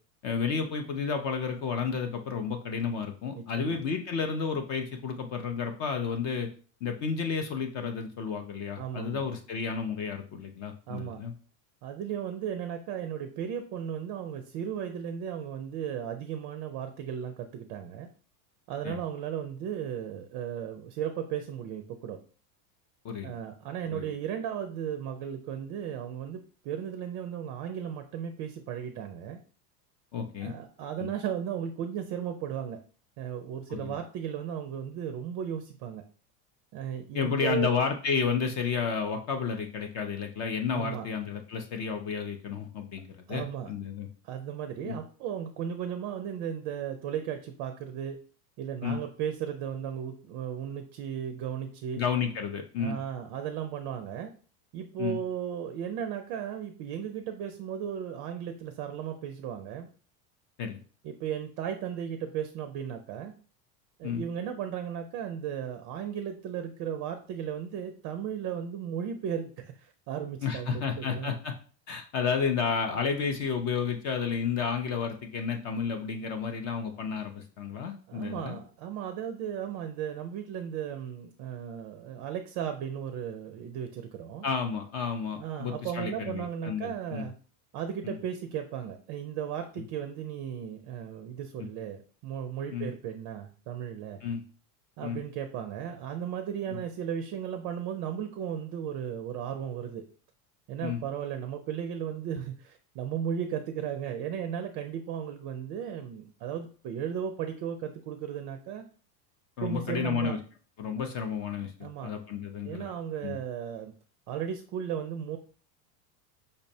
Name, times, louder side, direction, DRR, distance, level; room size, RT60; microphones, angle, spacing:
voice 1, 0.2-6.5 6.8-11.3 18.8-19.0 23.0-23.4 23.9-24.1 30.1-30.5 33.7-33.9 37.1-44.1 44.8-45.0 48.8-49.0 52.0-53.0 55.0-55.2 60.6-60.8 64.0-64.2 70.4-71.5 71.9-78.6 84.4-87.3 88.0-88.2 92.7-92.9 94.2-94.4 95.0-95.2 100.8-101.0 109.6-110.4 110.8-112.9 113.2-113.4, left 6 dB, 35° left, 5 dB, 0.4 m, -31 dB
voice 2, 3.3-3.8 8.8-9.2 10.9-11.2 11.8-18.1 18.7-22.2 23.2-29.4 30.4-32.8 33.2-36.0 36.7-37.7 40.7-41.1 43.3-43.7 44.2-48.2 48.6-52.0 52.8-54.3 54.7-59.9 61.0-63.3 64.0-71.4 78.1-84.4 85.4-87.3 87.7-94.2 95.0-100.0 100.7-108.8 109.6-110.4 111.8-112.1 112.6-113.9 114.3-115.4, right 9 dB, 45° right, 6 dB, 0.4 m, -35 dB
5.2 x 2.0 x 2.6 m, 0.40 s
supercardioid pair, 120°, 49 cm